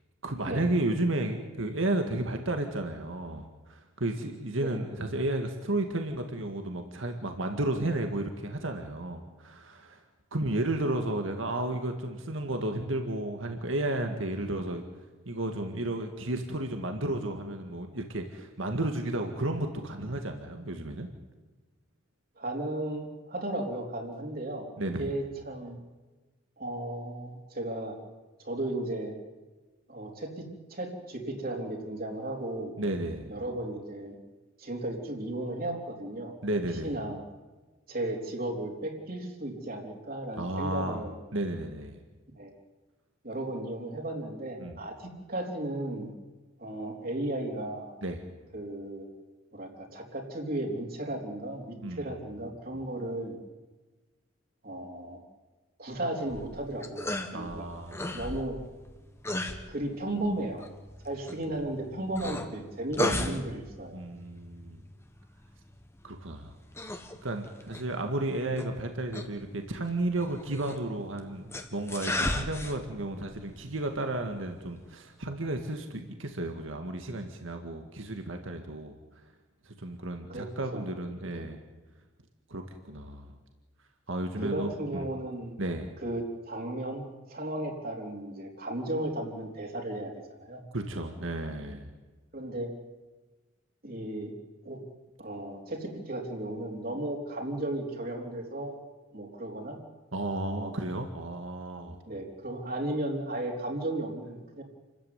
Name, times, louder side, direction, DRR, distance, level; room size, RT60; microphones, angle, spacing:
voice 1, 0.2-10.0 10.3-14.8 15.3-21.1 24.8-25.1 32.8-33.3 36.4-36.9 40.4-41.0 41.3-42.0 44.6-44.7 48.0-48.2 51.8-52.2 57.3-58.2 63.0-63.4 63.9-64.8 66.0-66.5 67.2-78.9 79.7-81.6 82.5-83.3 84.1-85.1 85.6-85.9 90.7-91.9 100.1-102.0, right 1 dB, 75° right, 5 dB, 2.0 m, -33 dB
voice 2, 22.4-25.8 26.6-28.0 28.4-29.2 29.9-32.7 33.3-34.2 34.6-36.4 36.8-37.2 37.9-41.1 42.4-42.5 43.2-46.1 46.6-47.9 48.5-49.1 49.5-53.4 54.6-55.2 55.8-57.7 58.1-58.6 59.7-60.6 61.0-64.0 80.3-80.5 80.7-80.8 81.4-81.5 84.4-85.6 86.0-90.1 90.4-90.6 92.3-92.7 93.8-94.3 94.6-94.8 95.2-98.7 99.1-99.8 100.5-100.8 102.0-104.6, right 1 dB, 45° right, 1 dB, 3.9 m, -35 dB
sound 1, 56.2-74.9, left 1 dB, 15° left, 1.7 m, -37 dB
29.0 x 14.5 x 9.7 m, 1.2 s
head